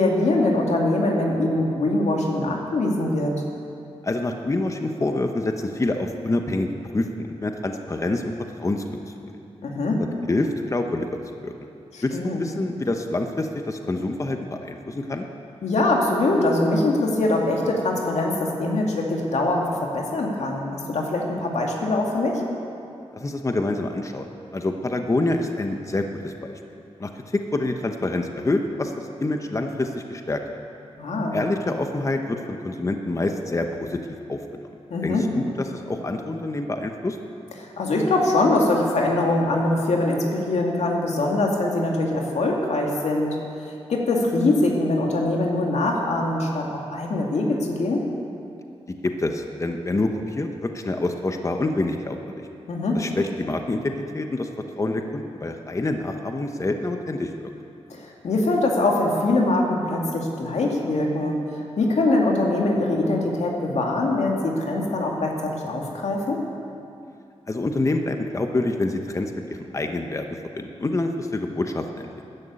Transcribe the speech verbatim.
Reagieren denn Unternehmen, wenn ihnen Greenwashing nachgewiesen wird? Also nach Greenwashing-Vorwürfen setzen viele auf unabhängige Prüfungen, mehr Transparenz und Vertrauen zurückzugewinnen. Das Mhm. hilft, glaubwürdiger zu wirken. Willst du Stimmt. wissen, wie das langfristig das Konsumverhalten beeinflussen kann? Ja, absolut. Also mich interessiert, ob echte Transparenz das Image wirklich dauerhaft verbessern kann. Hast du da vielleicht ein paar Beispiele auch für mich? Lass uns das mal gemeinsam anschauen. Also Patagonia ist ein sehr gutes Beispiel. Nach Kritik wurde die Transparenz erhöht, was das Image langfristig gestärkt hat. Ah, Ehrliche Offenheit wird von Konsumenten meist sehr positiv aufgenommen. Denkst mhm. du, dass es auch andere Unternehmen beeinflusst? Also ich glaube schon, dass solche Veränderungen andere Firmen inspirieren kann, besonders wenn sie natürlich erfolgreich sind. Gibt es Risiken, wenn Unternehmen nur nachahmen, statt auch eigene Wege zu gehen? Die gibt es, denn wer nur kopiert, wirkt schnell austauschbar und wenig glaubwürdig. Das Mhm. schwächt die Markenidentität und das Vertrauen der Kunden, weil reine Nachahmung selten authentisch wirkt. Mir fällt das auf, wenn viele Marken plötzlich gleich wirken. Wie können denn Unternehmen ihre Identität bewahren, während sie Trends dann auch gleichzeitig aufgreifen? Also Unternehmen bleiben glaubwürdig, wenn sie Trends mit ihren eigenen Werten verbinden und langfristige Botschaften entwickeln.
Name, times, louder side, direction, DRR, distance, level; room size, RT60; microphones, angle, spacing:
voice 1, 0.0-3.3 9.6-10.0 11.9-12.4 15.6-22.4 31.0-31.4 34.9-35.2 37.6-48.0 52.7-53.0 57.9-66.4, left 2 dB, 90° left, 0 dB, 2.3 m, -23 dB
voice 2, 4.0-8.3 8.6-9.0 9.3-9.4 10.3-11.1 11.4-11.5 12.0-15.2 23.1-26.5 27.0-30.4 31.3-34.0 34.3-34.6 35.0-37.2 49.0-52.5 52.9-54.5 54.8-57.5 67.5-70.2 70.5-72.2, left 2 dB, 30° left, 5 dB, 0.9 m, -27 dB
13.5 x 11.0 x 8.8 m, 2.6 s
wide cardioid pair, 115°, 11 cm